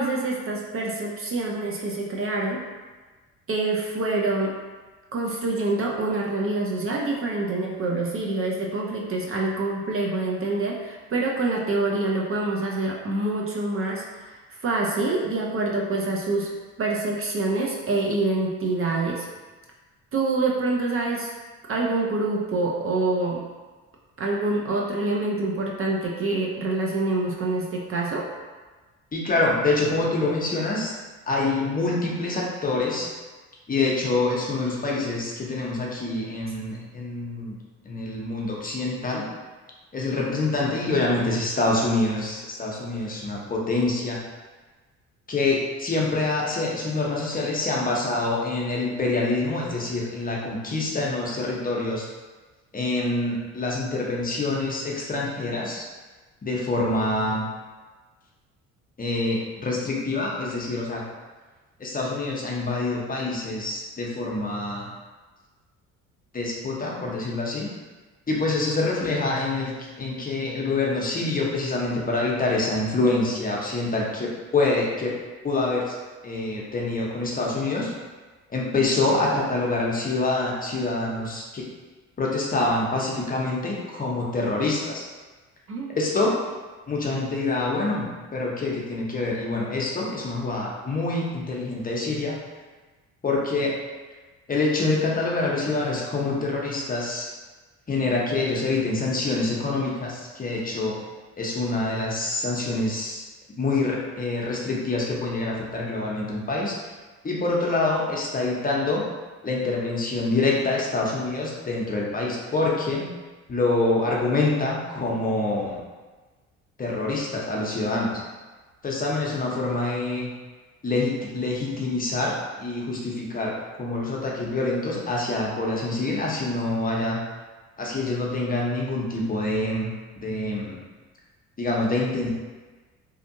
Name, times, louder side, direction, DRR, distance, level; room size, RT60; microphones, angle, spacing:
voice 1, 0.0-2.6 3.5-4.5 5.1-16.5 16.8-19.2 20.1-21.3 21.7-23.4 24.2-28.2 85.7-85.9, right 2 dB, 40° right, -1 dB, 0.5 m, -26 dB
voice 2, 29.1-30.9 31.3-33.1 33.7-37.6 37.8-39.2 39.9-44.2 45.3-52.1 52.7-55.8 56.4-57.5 59.0-61.1 61.8-64.9 66.3-67.7 68.3-75.1 75.4-75.9 76.2-77.9 78.5-81.6 82.2-85.1 85.9-86.4 86.9-92.3 93.2-93.7 94.5-97.3 97.9-101.0 101.4-103.2 103.6-106.7 107.2-109.0 109.4-113.1 113.5-115.8 116.8-118.2 118.8-120.4 120.8-123.5 123.8-127.2 127.8-129.9 130.2-130.8 131.6-132.3, left 2 dB, 25° left, -3 dB, 0.7 m, -26 dB
2.7 x 2.5 x 2.6 m, 1.3 s
supercardioid pair, 65°, 35 cm